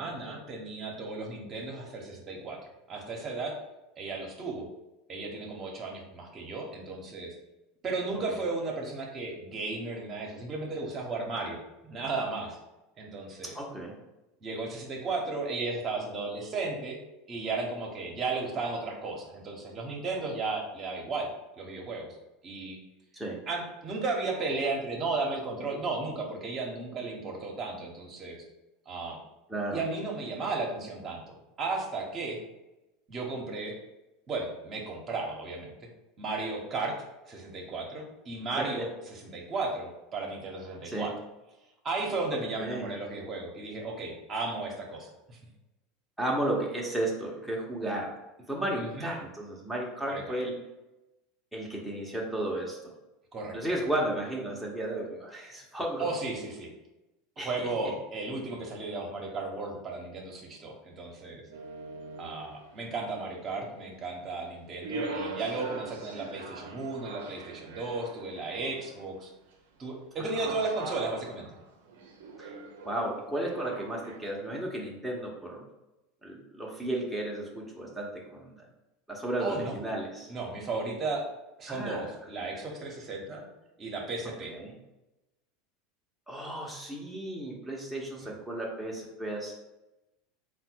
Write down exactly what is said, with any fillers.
Ana tenía todos los Nintendos hasta el sesenta y cuatro. Hasta esa edad, ella los tuvo. Ella tiene como ocho años más que yo, entonces... Pero nunca fue una persona que gamer ni nada de eso. Simplemente le gustaba jugar Mario, nada más. Entonces, okay. Llegó el sesenta y cuatro, ella ya estaba siendo adolescente y ya era como que ya le gustaban otras cosas. Entonces, los Nintendos ya le daba igual, los videojuegos. Y sí. ah, nunca había pelea entre, no, dame el control. No, nunca, porque a ella nunca le importó tanto. Entonces, uh, claro. Y a mí no me llamaba la atención tanto. Hasta que yo compré, bueno, me compraron, obviamente, Mario Kart sesenta y cuatro y Mario sí. sesenta y cuatro para Nintendo sesenta y cuatro. Sí. Ahí fue donde me ya me enamoré de los videojuegos y dije, ok, amo esta cosa. Amo lo que es esto, que es jugar. Y fue Mario Kart, entonces Mario Kart fue el, el que te inició todo esto. Correcto. Lo sigues jugando, me imagino, hasta el día de hoy. Oh, sí, sí, sí. Juego el último que salió, digamos, Mario Kart World para Nintendo Switch dos. Entonces, uh, me encanta Mario Kart, me encanta Nintendo. Y ya luego comencé a tener la PlayStation uno, la PlayStation dos, tuve la Xbox. Tuve... He tenido todas las consolas, básicamente. Wow, ¿y cuál es con la que más te quedas? Me imagino que Nintendo, por lo fiel que eres, escucho bastante con las obras oh, originales. No. no, mi favorita son ah. dos, la Xbox trescientos sesenta y la P S P. Oh, sí, PlayStation sacó la P S P.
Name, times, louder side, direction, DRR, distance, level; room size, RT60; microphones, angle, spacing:
voice 1, 0.0-2.6 2.9-3.6 4.0-4.7 5.1-7.3 7.8-12.6 13.0-13.6 14.4-17.0 17.3-21.3 21.6-22.1 22.4-22.8 23.5-28.4 28.9-29.2 29.7-31.2 31.6-32.4 33.1-33.8 34.3-35.7 36.2-41.1 41.8-45.4 48.7-49.1 50.1-50.2 53.3-53.8 56.0-56.7 57.4-61.4 62.2-69.3 69.8-71.5 79.4-79.8 80.3-81.3 81.6-83.5 83.8-84.5, right 3 dB, 35° right, 0 dB, 0.9 m, -34 dB
voice 2, 13.4-13.9 23.1-23.4 29.5-29.8 38.5-38.7 40.8-41.1 42.3-42.9 46.2-48.2 48.5-50.6 51.5-52.9 53.5-56.1 57.4-57.9 70.4-70.6 72.4-72.5 72.8-75.6 76.2-78.5 79.1-80.3 81.7-82.1 84.5-84.8 86.3-89.5, right 1 dB, ahead, -3 dB, 0.8 m, -34 dB
sound 1, 61.5-62.9 64.8-69.1 70.4-74.2, right 3 dB, 75° right, 0.6 m, -42 dB
3.7 x 2.2 x 4.4 m, 0.98 s
hypercardioid pair, 90°, 0 cm